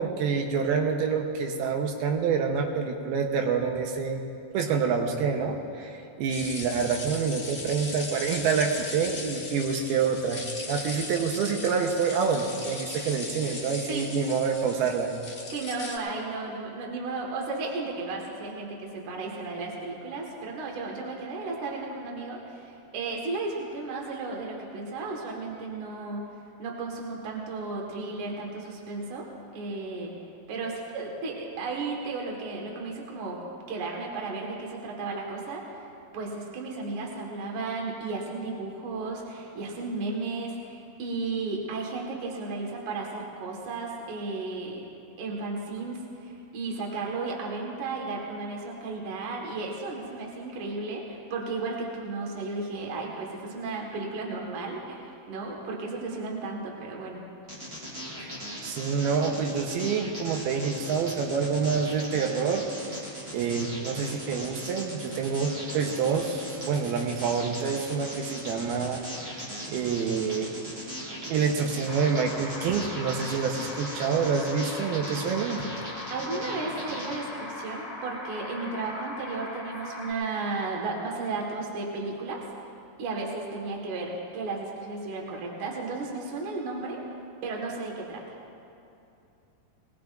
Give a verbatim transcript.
que yo realmente lo que estaba buscando era una película de terror en ese, pues cuando la busqué, ¿no? Y la verdad como al minuto treinta cuarenta la quité y, y busqué otra. ¿A ti sí te gustó? ¿Sí te la viste? Ah, bueno, me dijiste que en el cine, ¿no? Y sí, ni Sí, modo de pausarla. sí, no, no hay, no, no, no, ni modo. O sea, sí hay gente que lo hace, sí hay gente que se para y se va de las películas, pero no, yo, yo me quedé, la estaba viendo con un amigo. Eh, sí la disfruté más de lo, de lo que pensaba. Usualmente no, no consumo tanto thriller, tanto suspenso. Eh, pero sí, te- ahí te digo lo que, lo que me hizo como quedarme para ver de qué se trataba la cosa. Pues es que mis amigas hablaban y hacen dibujos y hacen memes y hay gente que se organiza para hacer cosas eh, en fanzines y sacarlo a venta y dar poner eso a caridad y eso a mí se me hace increíble porque igual que tú, ¿no? O sea, yo dije, ay, pues esta es una película normal, ¿no? ¿Por qué se obsesionan tanto? Pero bueno. Sí, no, pues yo sí, como te dije, yo estaba buscando algo más de terror. Eh, no sé si te gusten. Yo tengo pues dos. Bueno, la mi favorita es una que se llama eh, El exorcismo de Michael King. No sé si la has escuchado, la has visto, ¿no te suena? Alguna vez leí la descripción porque en mi trabajo anterior teníamos una da- base de datos de películas y a veces tenía que ver que las descripciones estuvieran correctas. Entonces me suena el nombre, pero no sé de qué trata.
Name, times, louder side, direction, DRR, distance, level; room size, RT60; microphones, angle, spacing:
voice 1, 0.0-4.2 4.5-10.4 10.7-15.1 58.2-58.3 58.6-62.6 62.9-63.0 63.3-70.5 71.3-75.6, right 5 dB, 90° right, 3 dB, 2.9 m, -27 dB
sound 1, 6.3-16.0, left 2 dB, 35° left, 0.9 m, -38 dB
voice 2, 15.5-26.2 26.6-29.3 29.5-30.1 30.5-33.4 33.7-35.9 36.1-44.8 45.2-57.2 76.1-82.4 83.0-87.0 87.4-88.4, right 3 dB, 60° right, -1 dB, 2.9 m, -34 dB
sound 2, 57.5-77.2, equal, 30° right, 4.6 m, -39 dB
sound 3, 71.8-80.1, left 2 dB, 75° left, 0.7 m, -40 dB
21.5 x 19.5 x 2.6 m, 2.7 s
omnidirectional pair, 4.4 m